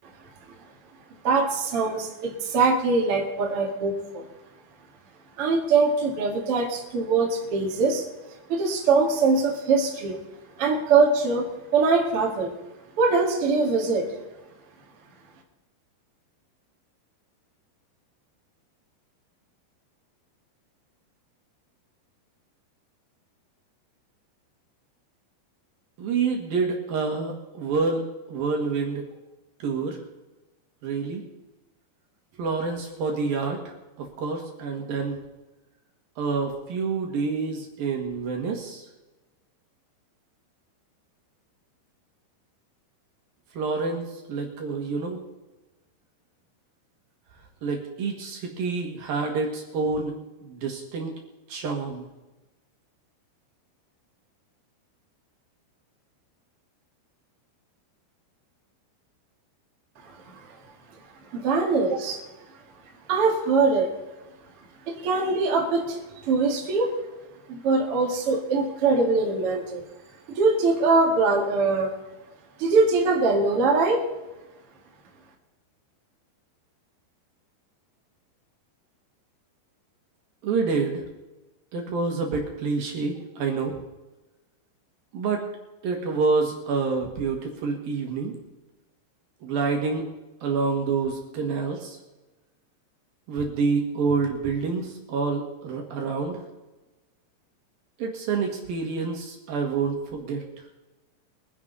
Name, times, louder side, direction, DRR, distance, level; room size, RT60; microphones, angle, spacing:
voice 1, 1.2-4.2 5.4-8.0 8.5-10.2 10.6-12.5 13.0-14.1 61.3-62.2 63.1-63.9 64.9-66.0 66.2-66.9 67.5-69.8 70.3-71.9 72.6-74.1, right 4 dB, 40° right, 0 dB, 2.3 m, -22 dB
voice 2, 26.0-29.0 29.6-30.0 30.8-31.2 32.4-35.2 36.2-38.8 43.5-45.2 47.6-50.1 50.4-51.1 51.5-52.1 80.4-81.0 81.7-83.7 85.1-85.4 85.8-88.3 89.4-90.1 90.4-92.0 93.3-96.4 98.0-100.4, right 4 dB, 60° right, 1 dB, 3.3 m, -27 dB
23.5 x 10.5 x 4.0 m, 1.1 s
omnidirectional pair, 5.2 m